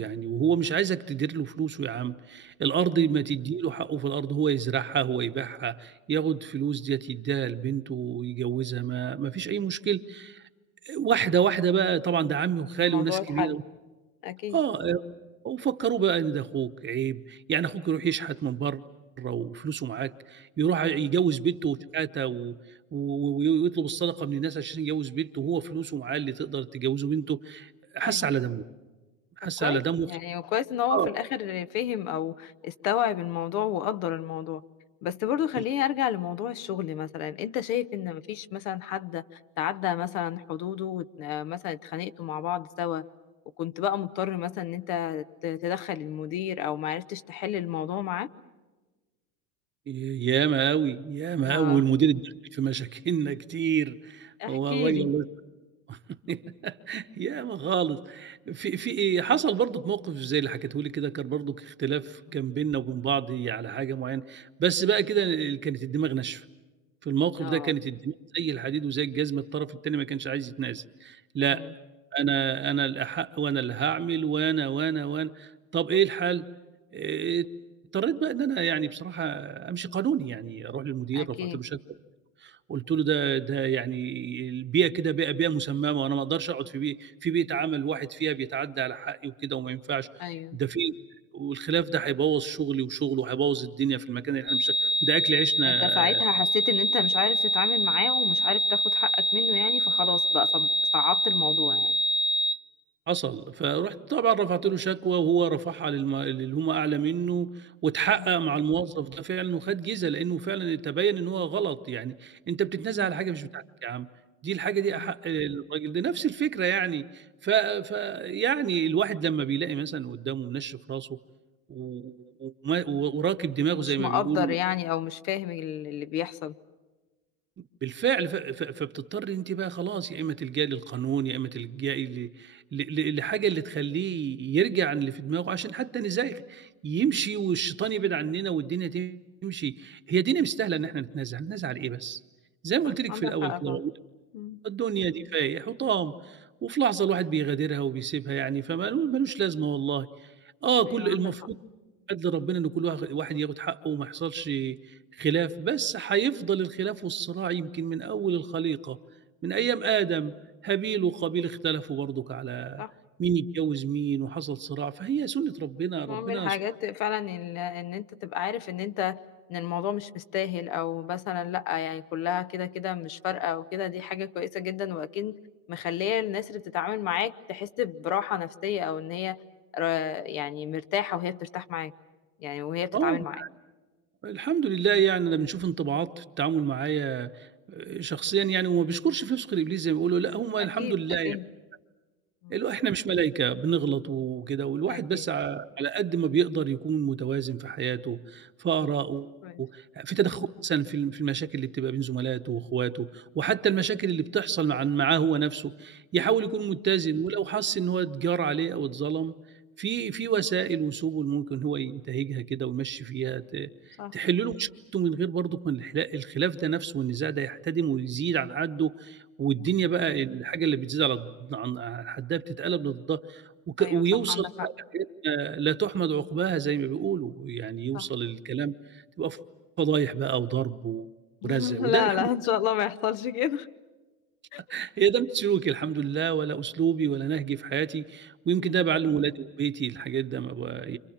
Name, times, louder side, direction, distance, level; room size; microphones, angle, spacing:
voice 1, 0.0-10.4 10.9-13.6 14.5-15.0 15.4-18.8 19.2-22.6 22.9-28.6 29.4-30.1 30.9-31.1 49.9-55.2 55.9-56.0 56.3-66.4 67.0-71.6 72.1-76.5 76.9-77.5 77.9-81.8 82.4-90.1 90.5-90.9 91.3-94.7 95.0-96.2 103.1-114.1 114.4-121.1 121.7-122.1 122.4-124.6 127.8-142.2 142.6-143.9 144.6-150.1 150.6-151.5 152.1-154.8 155.2-159.0 159.4-160.4 160.6-162.8 163.2-166.6 182.9-183.5 184.2-191.4 192.5-199.3 199.6-209.3 209.8-213.7 214.1-228.8 229.2-229.4 229.8-231.1 231.4-232.3 234.7-241.0, right 8 dB, 25° right, 1.0 m, -28 dB
voice 2, 12.8-13.5 14.2-14.6 28.0-28.2 29.6-29.8 30.1-34.6 35.0-39.2 39.6-43.1 43.6-48.3 51.5-51.8 54.4-55.1 67.4-67.7 71.5-71.7 81.1-81.6 90.2-90.6 95.6-101.9 108.2-108.3 113.0-113.1 114.9-115.1 123.7-126.5 143.1-143.8 144.3-144.6 150.9-151.3 162.8-162.9 166.0-169.2 169.5-175.4 175.7-179.4 179.7-181.9 182.4-183.4 190.8-191.4 192.4-192.6 194.9-195.3 199.4-199.6 214.0-214.2 219.6-219.7 223.8-224.7 227.9-228.1 231.4-233.7 234.5-234.6 238.5-238.8, left 11 dB, 75° left, 1.1 m, -30 dB
sound 1, 94.5-102.6, equal, ahead, 0.8 m, -25 dB
30.0 x 27.0 x 7.3 m
supercardioid pair, 110°, 42 cm